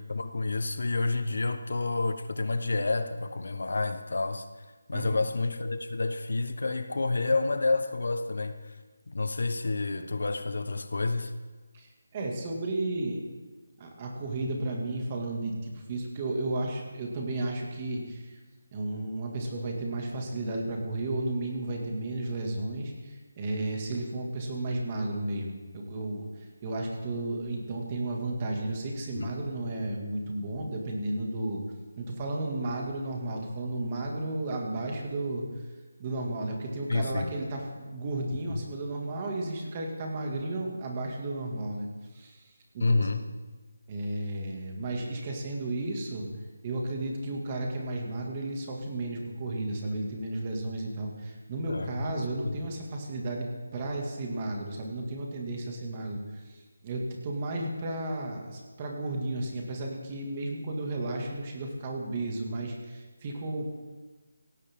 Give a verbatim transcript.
Tava com isso e hoje em dia eu tô, tipo, eu tenho uma dieta pra comer mais e tal. Mas eu gosto Uhum. muito de fazer atividade física e correr é uma delas que eu gosto também. Não sei se tu gosta de fazer outras coisas. É, sobre a, a corrida para mim, falando de tipo físico, porque eu, eu acho, eu também acho que é um- uma pessoa vai ter mais facilidade para correr, ou no mínimo vai ter menos lesões, é, se ele for uma pessoa mais magro mesmo. Eu, eu, eu acho que tu, então tem uma vantagem. Eu sei que ser magro não é muito bom, dependendo do. Não tô falando magro normal, tô falando magro abaixo do, do normal, né? Porque tem o Sim, cara lá que sim. ele tá gordinho acima do normal e existe o cara que tá magrinho abaixo do normal, né? Então, assim, Uhum. é, mas esquecendo isso, eu acredito que o cara que é mais magro, ele sofre menos com corrida, sabe? Ele tem menos lesões e tal. No meu É. caso, eu não tenho essa facilidade para ser magro, sabe? Eu não tenho uma tendência a ser magro. Eu tô mais para para gordinho, assim, apesar de que mesmo quando eu relaxo, eu não chego a ficar obeso, mas fico.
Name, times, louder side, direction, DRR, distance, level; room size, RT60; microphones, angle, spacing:
voice 1, 0.1-4.4 4.9-8.7 9.1-11.3 29.1-29.3 36.9-37.3 38.5-38.6 42.8-43.2 51.7-52.2 52.4-52.5, left 3 dB, 70° left, 10 dB, 1.2 m, -29 dB
voice 2, 4.9-5.3 11.7-13.2 13.8-18.4 18.7-26.3 26.6-31.6 32.0-35.4 36.0-41.9 42.1-43.1 43.9-46.3 46.6-63.7, right 2 dB, 20° right, 0 dB, 2.1 m, -33 dB
17.0 x 16.0 x 3.7 m, 1.3 s
figure-of-eight pair, 175°, 0 cm